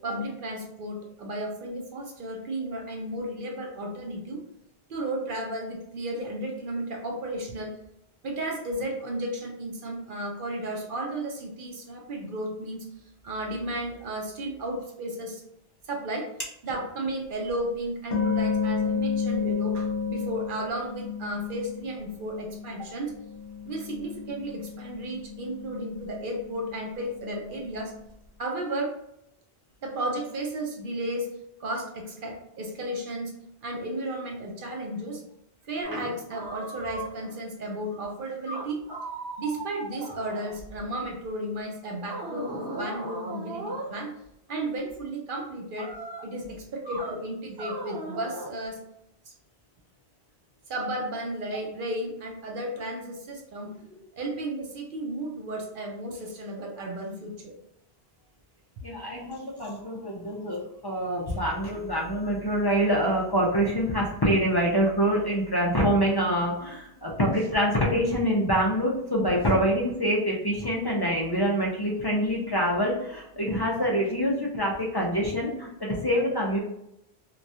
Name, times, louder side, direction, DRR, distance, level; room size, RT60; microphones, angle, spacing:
voice 1, 0.0-4.4 4.9-7.7 8.2-12.9 13.2-15.4 15.9-16.3 16.6-23.1 23.6-27.9 28.4-28.9 29.8-31.3 31.6-33.3 33.6-35.2 35.7-38.8 39.4-44.1 44.5-45.9 46.2-48.8 49.3-49.4 50.7-57.6 67.3-67.5 73.8-73.9, right 1 dB, 60° right, 1 dB, 0.7 m, -34 dB
sound 1, 17.5-17.6 18.1-22.8 23.1-27.9, left 6 dB, 65° left, 0.9 m, -32 dB
sound 2, 35.8-37.3 37.9-38.0 38.4-40.9 42.1-43.9 45.8-46.3 46.8-47.2 47.6-48.5, right 2 dB, 80° right, 1.4 m, -37 dB
voice 2, 58.8-76.6, equal, 40° left, -3 dB, 0.3 m, -25 dB
2.9 x 2.2 x 2.6 m, 0.80 s
omnidirectional pair, 1.1 m